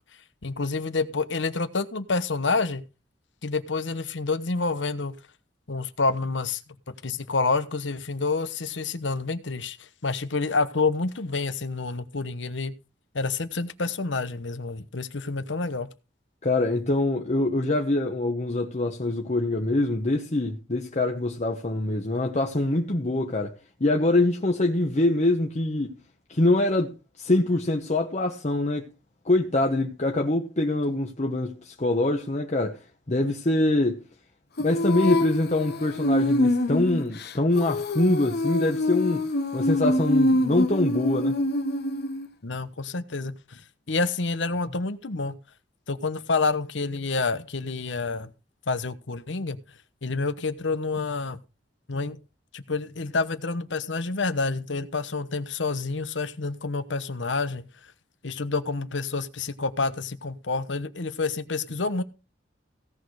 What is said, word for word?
Inclusive, depois, ele entrou tanto no personagem que depois ele findou desenvolvendo uns problemas psicológicos e findou se suicidando, bem triste. Mas, tipo, ele atuou muito bem, assim, no, no Coringa. Ele era cem por cento personagem mesmo ali. Por isso que o filme é tão legal. Cara, então eu, eu já vi algumas atuações do Coringa mesmo, desse, desse cara que você tava falando mesmo. É uma atuação muito boa, cara. E agora a gente consegue ver mesmo que, que não era cem por cento só atuação, né? Coitado, ele acabou pegando alguns problemas psicológicos, né, cara? Deve ser. Mas também representar um personagem desse tão, tão a fundo assim, deve ser um, uma sensação não tão boa, né? Não, com certeza. E assim, ele era um ator muito bom. Então, quando falaram que ele ia, que ele ia fazer o Coringa, ele meio que entrou numa, numa, tipo, ele, ele tava entrando no personagem de verdade. Então, ele passou um tempo sozinho, só estudando como é o personagem, estudou como pessoas psicopatas se comportam. Ele, ele foi assim, pesquisou muito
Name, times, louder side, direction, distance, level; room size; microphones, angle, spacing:
voice 1, 0.4-2.8 3.4-5.1 5.7-6.6 6.9-12.7 13.1-15.9 42.4-45.4 45.9-48.3 48.7-49.6 50.0-51.4 51.9-52.2 52.5-57.9 58.2-62.0, left 3 dB, 85° left, 1.1 m, -28 dB
voice 2, 16.4-25.9 26.3-28.9 29.2-32.8 33.1-34.0 34.6-39.3 39.5-41.4, left 2 dB, 40° left, 1.1 m, -24 dB
Female singing, 34.6-42.3, left 1 dB, 65° left, 1.1 m, -25 dB
17.0 x 6.4 x 4.8 m
head